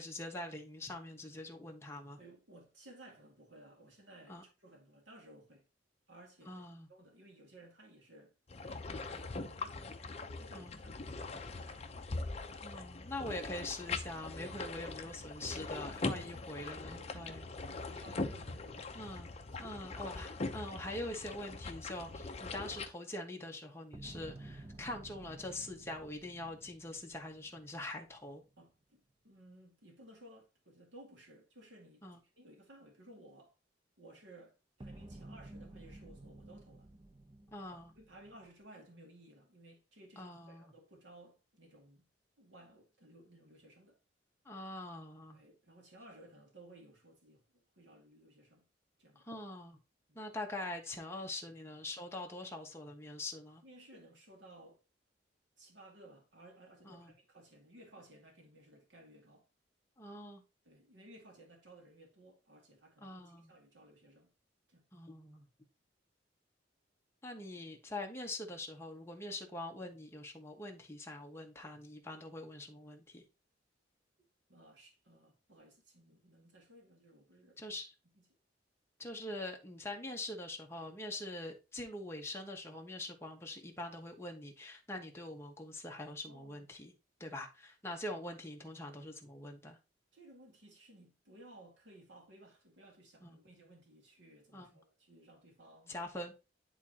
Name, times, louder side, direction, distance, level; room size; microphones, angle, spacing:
voice 1, 0.0-2.2 4.3-4.4 6.4-6.9 10.5-10.8 12.6-17.4 18.9-19.3 19.6-28.4 32.0-32.2 37.5-37.9 40.2-40.7 44.4-45.4 49.1-49.8 50.1-53.6 56.8-57.1 60.0-60.4 63.0-63.5 64.9-65.4 67.2-73.2 77.6-77.9 79.0-86.9 87.2-89.8 93.2-93.4 94.5-94.7 95.9-96.3, left 1 dB, 15° left, 1.3 m, -44 dB
voice 2, 2.2-5.7 6.1-6.6 6.9-8.3 8.6-9.9 10.4-12.1 14.8-15.0 15.4-16.6 16.9-19.1 19.5-19.8 28.6-32.0 32.4-33.5 34.0-36.9 38.0-42.1 42.4-44.0 45.3-48.6 49.0-49.3 50.1-50.3 50.9-51.2 53.6-54.8 55.6-59.4 60.6-64.3 64.7-64.9 74.5-77.8 78.2-78.3 86.2-86.7 90.1-95.9, right 1 dB, 75° right, 2.3 m, -58 dB
sound 1, 8.5-22.9, left 3 dB, 35° left, 0.7 m, -42 dB
sound 2, 23.9-28.2 34.8-38.6, right 2 dB, 25° right, 0.7 m, -53 dB
10.5 x 3.8 x 2.9 m
head